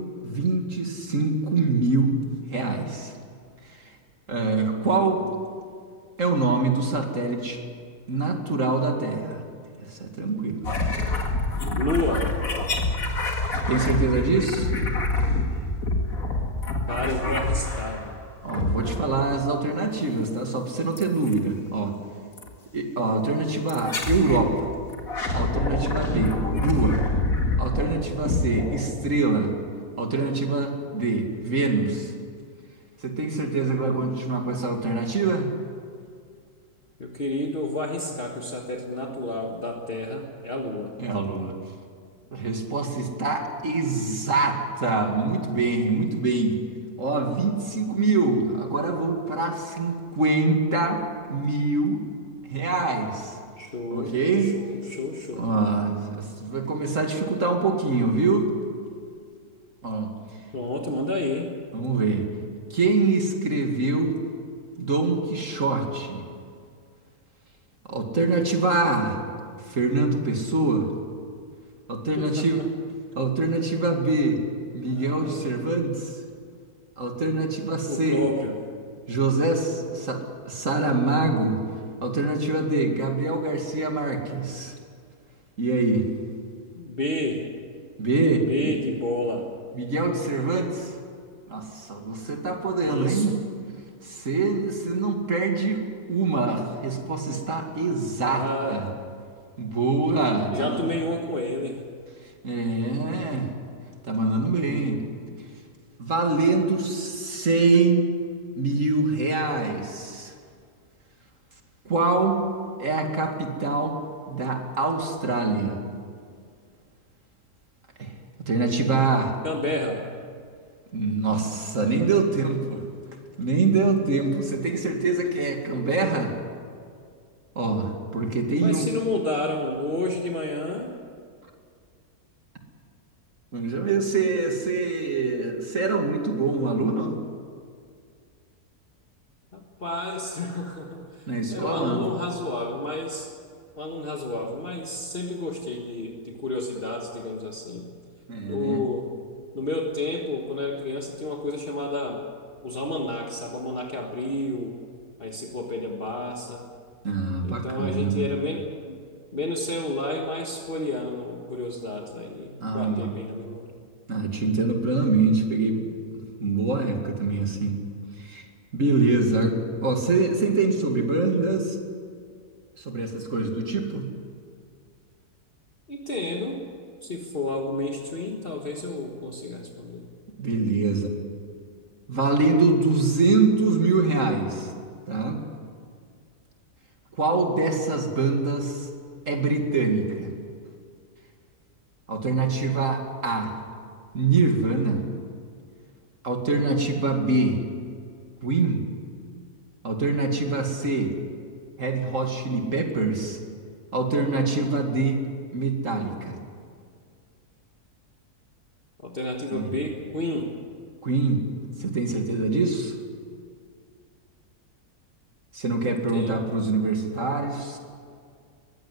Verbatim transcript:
vinte e cinco mil reais. Uh, qual é o nome do satélite natural da Terra? Isso é tranquilo. Lua. Tem certeza disso? Cara, eu vou arriscar. Ó, vou te falar as alternativas, tá? Só para você não ter dúvida. Ó, ó, alternativa A, Europa. Alternativa B, Lua. Alternativa C, estrela. Alternativa D, Vênus. Você tem certeza que vai continuar com essa alternativa? Meu querido, eu vou arriscar que o satélite natural da Terra é a Lua. É a Lua. A resposta está exata. Muito bem, muito bem. Ó, vinte e cinco mil. Agora eu vou para cinquenta mil reais. Show. Ok? Show, show. Ó, vai começar a dificultar um pouquinho, viu? Ó. Pronto, manda aí. Vamos ver. Quem escreveu Dom Quixote? Alternativa A, Fernando Pessoa. Alternativa, alternativa B, Miguel de Cervantes. Alternativa C, José Saramago. Alternativa D, Gabriel Garcia Marques. E aí? B. B? B de bola. Miguel de Cervantes? Nossa, você tá podendo, hein? Você, você não perde uma. A resposta está exata. Ah, boa. Já tomei uma com ele. É, tá mandando bem. Valendo cem mil reais. Qual é a capital da Austrália? Alternativa A, Canberra. Nossa, nem deu tempo. Nem deu tempo. Você tem certeza que é Canberra? Ó, porque tem. Mas um... se não mudaram hoje de manhã. Vamos já ver. Você, você, você era muito bom aluno? Rapaz. Na escola? Era um aluno razoável, mas. Um aluno razoável, mas sempre gostei de, de curiosidades, digamos assim. É. No, no meu tempo, quando eu era criança, tinha uma coisa chamada os almanacs, sabe? O almanac Abril, a enciclopédia Barça. Ah, então a gente era bem, bem no celular e mais folheando curiosidades, né? Ah, guardei bem na memória. Ah, te entendo plenamente, peguei uma boa época também assim. Beleza. Ó, você entende sobre bandas? Sobre essas coisas do tipo? Entendo. Se for algo mainstream, talvez eu consiga responder. Beleza. Valendo duzentos mil reais, tá? Qual dessas bandas é britânica? Alternativa A, Nirvana. Alternativa B, Queen. Alternativa C, Red Hot Chili Peppers. Alternativa D, Metallica. Alternativa B, Queen. Queen, você tem certeza disso? Você não quer perguntar para os universitários?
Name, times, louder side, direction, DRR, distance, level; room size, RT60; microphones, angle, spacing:
voice 1, 0.2-2.2 2.5-3.1 4.3-5.3 6.2-7.6 8.1-9.4 9.9-10.6 13.7-14.7 18.4-22.0 22.7-24.7 25.3-27.0 27.6-29.5 30.0-32.1 33.0-35.5 41.0-41.5 42.3-46.5 47.0-51.0 51.3-52.0 52.4-53.4 53.9-54.5 55.4-58.5 59.8-60.1 61.7-62.3 62.7-64.1 64.8-66.2 67.9-69.2 69.7-70.9 71.9-72.6 73.2-74.4 74.7-76.2 77.0-78.2 79.1-81.6 82.0-84.7 85.6-86.1 88.0-88.8 89.7-90.9 91.5-93.4 94.0-95.8 96.1-98.9 99.6-100.8 102.4-103.5 104.1-105.0 106.0-108.0 108.6-110.3 111.8-112.4 112.8-113.9 114.3-115.8 118.0-118.1 118.5-119.3 120.9-122.8 123.4-126.3 127.6-128.9 133.5-137.2 141.3-142.0 148.3-148.8 157.0-158.2 162.6-163.1 164.1-165.9 166.4-167.8 168.2-168.5 168.7-171.8 172.8-174.1 180.4-181.1 182.1-184.7 185.1-185.4 187.2-188.9 189.3-190.3 192.1-193.5 194.1-195.0 196.2-197.6 198.4-198.8 199.8-201.1 201.8-203.4 203.9-205.2 205.5-206.4 209.5-209.7 211.0-211.4 211.8-212.9 215.5-217.8, right 3 dB, 50° right, 3 dB, 2.7 m, -24 dB
sound 1, 10.6-18.1 18.5-19.3 21.0-21.4 22.4-22.5 23.7-24.5 24.9-29.3, left 2 dB, 60° left, 2.6 m, -26 dB
voice 2, 11.7-12.3 16.9-18.2 37.0-41.0 53.6-55.5 60.5-61.5 72.2-72.7 74.9-75.6 77.9-78.6 86.7-87.4 88.5-89.5 92.8-93.4 98.2-98.9 100.5-101.8 119.4-120.1 128.6-130.9 139.5-143.3 143.8-147.9 148.5-149.1 149.5-152.3 152.6-154.8 155.2-156.7 157.4-159.0 159.3-163.7 175.9-176.6 177.0-180.1 209.0-210.5 215.8-216.5, left 2 dB, 35° left, 1 dB, 1.8 m, -30 dB
21.5 x 15.5 x 9.7 m, 2.2 s
omnidirectional pair, 1.7 m